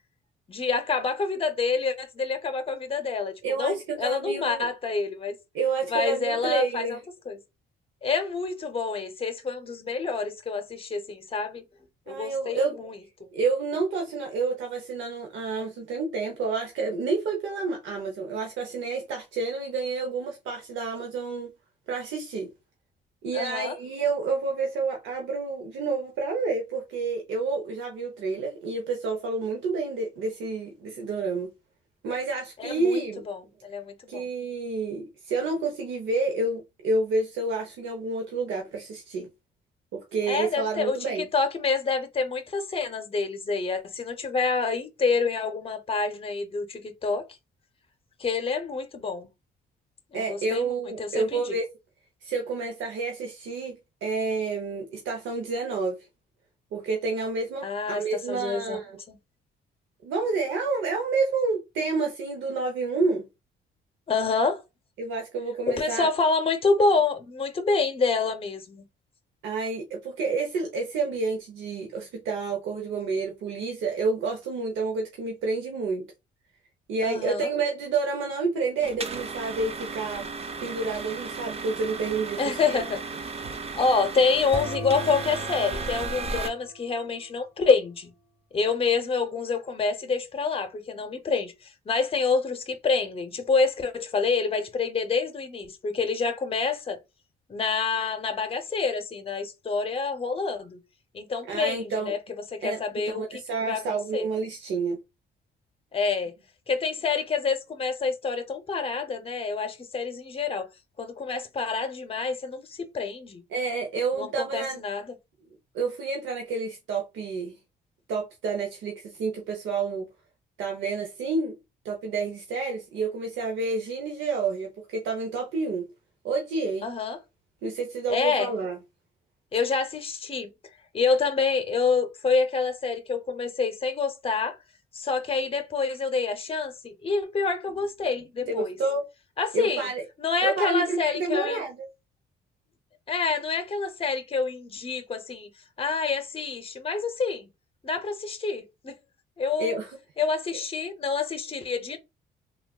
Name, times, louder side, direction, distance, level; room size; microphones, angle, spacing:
voice 1, 0.5-5.3 5.9-7.0 7.3-7.4 8.0-11.6 12.1-13.0 23.3-23.8 32.6-33.0 33.3-34.3 40.3-47.3 48.2-49.3 50.1-51.6 57.6-58.8 59.1-59.2 64.1-64.6 65.7-68.8 77.0-77.5 82.4-83.3 83.7-88.1 88.5-97.0 97.5-100.8 101.1-102.2 102.5-103.3 103.6-104.3 105.9-106.3 106.7-110.7 111.0-113.4 114.2-115.1 126.8-127.2 128.1-128.5 129.5-130.5 130.9-134.6 134.9-138.8 139.4-139.9 140.2-141.6 143.1-145.5 145.8-147.5 147.8-149.0 149.4-149.8 150.2-152.0, left 4 dB, 30° left, 0.7 m, -27 dB
voice 2, 3.4-4.7 5.5-7.0 12.1-12.8 13.3-21.5 21.9-22.5 23.2-31.5 32.0-33.2 34.1-39.3 39.9-41.3 50.1-51.7 52.2-56.1 56.7-59.0 60.0-63.3 65.0-66.1 69.4-76.1 76.9-80.3 80.6-82.8 83.3-83.4 101.5-102.1 102.6-105.0 113.5-114.8 115.7-117.6 118.1-120.1 120.6-121.6 121.8-125.9 126.2-126.9 127.6-128.8 138.5-139.1 139.5-140.0 140.4-141.9 149.6-149.9, right 4 dB, 80° right, 0.7 m, -29 dB
sound 1, 78.8-86.5, right 4 dB, 30° right, 0.5 m, -35 dB
sound 2, 84.5-87.3, equal, 10° right, 1.3 m, -38 dB
3.4 x 2.3 x 2.2 m
cardioid pair, 90°, 20 cm